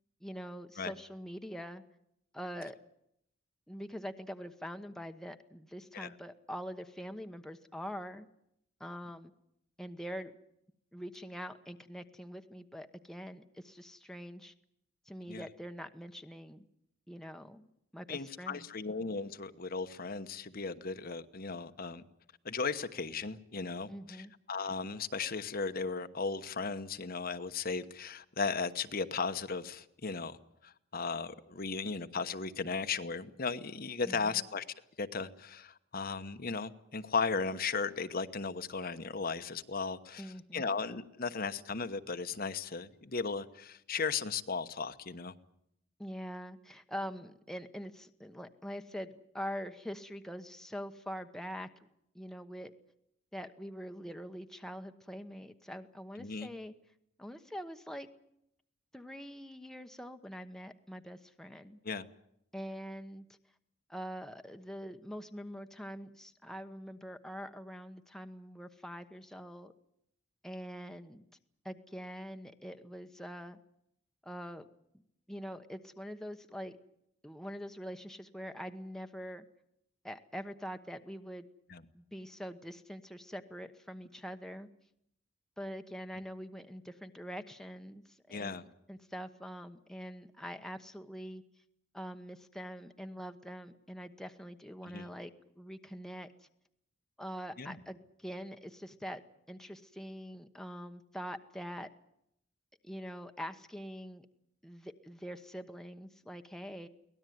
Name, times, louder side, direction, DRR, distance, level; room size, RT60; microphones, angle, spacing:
voice 1, 0.2-1.8 2.3-2.8 3.7-8.3 8.8-9.3 9.8-10.3 10.9-14.5 15.1-16.6 17.1-18.7 23.9-24.3 34.1-34.4 40.2-40.7 46.0-51.9 52.1-52.7 53.3-56.7 57.2-58.1 58.9-61.8 62.5-63.3 63.9-69.7 70.4-71.2 71.6-73.6 74.2-74.7 74.9-75.0 75.3-76.8 77.2-79.4 80.0-81.5 81.9-84.7 85.6-88.6 88.9-91.4 91.9-96.3 97.2-99.2 99.5-101.9 102.8-104.3 104.6-106.9, equal, ahead, 6 dB, 1.1 m, -44 dB
voice 2, 18.1-22.0 22.4-30.4 30.6-34.7 35.0-45.3 56.2-56.5 61.8-62.1 81.7-81.8 88.3-88.6 94.8-95.1 97.6-97.8, left 4 dB, 50° left, 9 dB, 1.1 m, -36 dB
23.5 x 18.5 x 9.3 m, 0.76 s
head